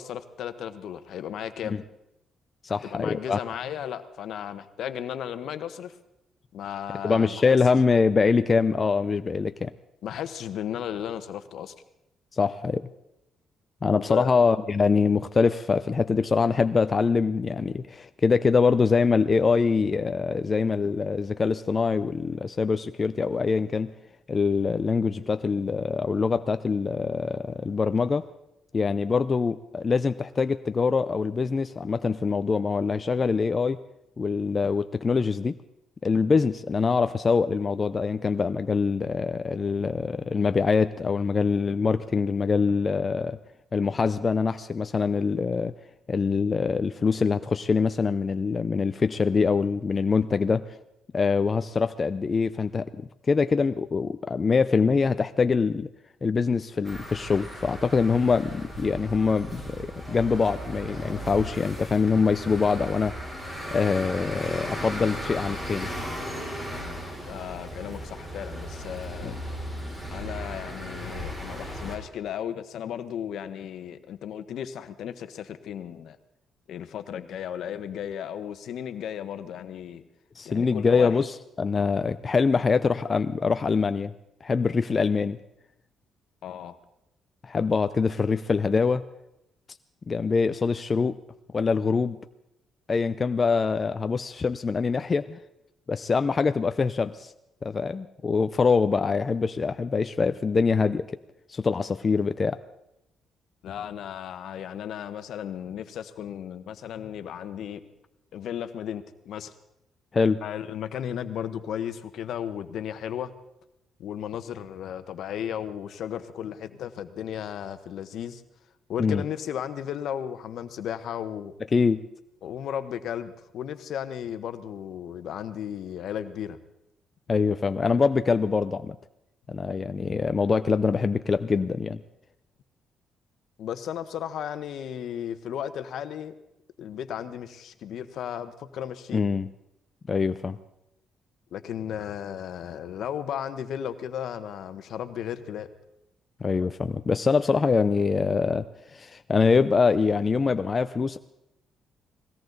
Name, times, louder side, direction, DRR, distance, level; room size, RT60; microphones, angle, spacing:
voice 1, 0.0-1.8 2.8-5.9 6.5-7.4 10.0-11.7 14.0-14.3 67.3-69.3 70.1-76.2 76.7-80.1 80.4-81.3 86.4-86.7 103.6-107.8 108.3-109.5 110.4-113.3 114.0-118.4 118.9-121.5 122.4-126.6 133.6-136.3 136.8-139.2 141.5-145.7, left 9 dB, 75° left, 11 dB, 1.1 m, -35 dB
voice 2, 2.6-3.4 7.0-9.7 12.3-12.9 13.8-23.9 24.3-28.3 28.7-33.8 34.2-35.6 36.0-43.4 43.7-45.7 46.1-50.7 51.1-52.9 53.3-55.9 56.2-65.9 69.2-69.4 80.4-84.1 84.4-85.4 87.4-89.0 90.1-91.2 91.5-92.2 92.9-95.4 95.9-97.3 97.6-101.1 101.5-102.6 110.1-110.4 119.0-119.2 121.7-122.0 127.3-129.0 129.5-132.0 139.1-139.5 140.1-140.6 146.4-148.7 148.9-151.2, left 5 dB, 35° left, 10 dB, 0.5 m, -24 dB
sound 1, 56.8-72.0, equal, 20° right, 5.8 m, -36 dB
21.0 x 17.0 x 4.0 m, 0.87 s
cardioid pair, 90°, 0 cm